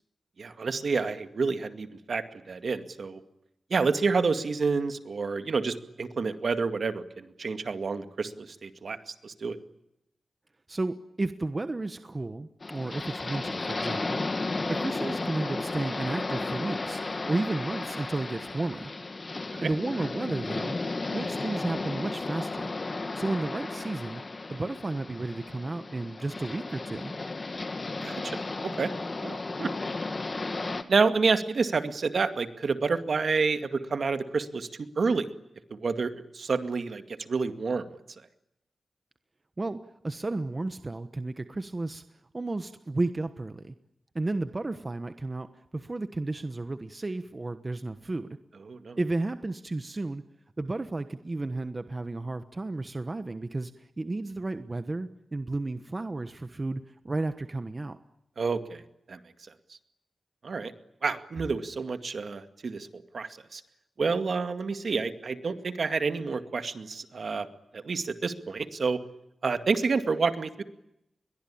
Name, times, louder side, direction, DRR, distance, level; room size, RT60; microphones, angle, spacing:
voice 1, 0.4-3.2 3.7-9.6 19.5-19.7 28.0-28.4 28.6-28.9 29.2-29.7 30.9-34.7 35.0-35.3 35.7-37.8 48.7-49.0 58.4-58.8 59.1-59.2 60.4-60.7 61.0-62.9 63.1-63.6 64.0-67.5 67.7-69.0 69.4-70.6, right 4 dB, 60° right, 9 dB, 2.1 m, -29 dB
voice 2, 10.7-14.2 14.7-18.9 19.6-20.7 21.1-22.7 23.1-24.2 24.5-27.1 39.6-39.8 40.0-42.0 42.3-43.7 44.1-45.5 45.7-48.4 49.0-50.2 50.6-58.0, right 2 dB, 30° right, 10 dB, 1.2 m, -33 dB
sound 1, 12.6-30.8, left 3 dB, 35° left, 2.1 m, -34 dB
30.0 x 23.0 x 8.7 m, 0.83 s
wide cardioid pair, 120°, 0 cm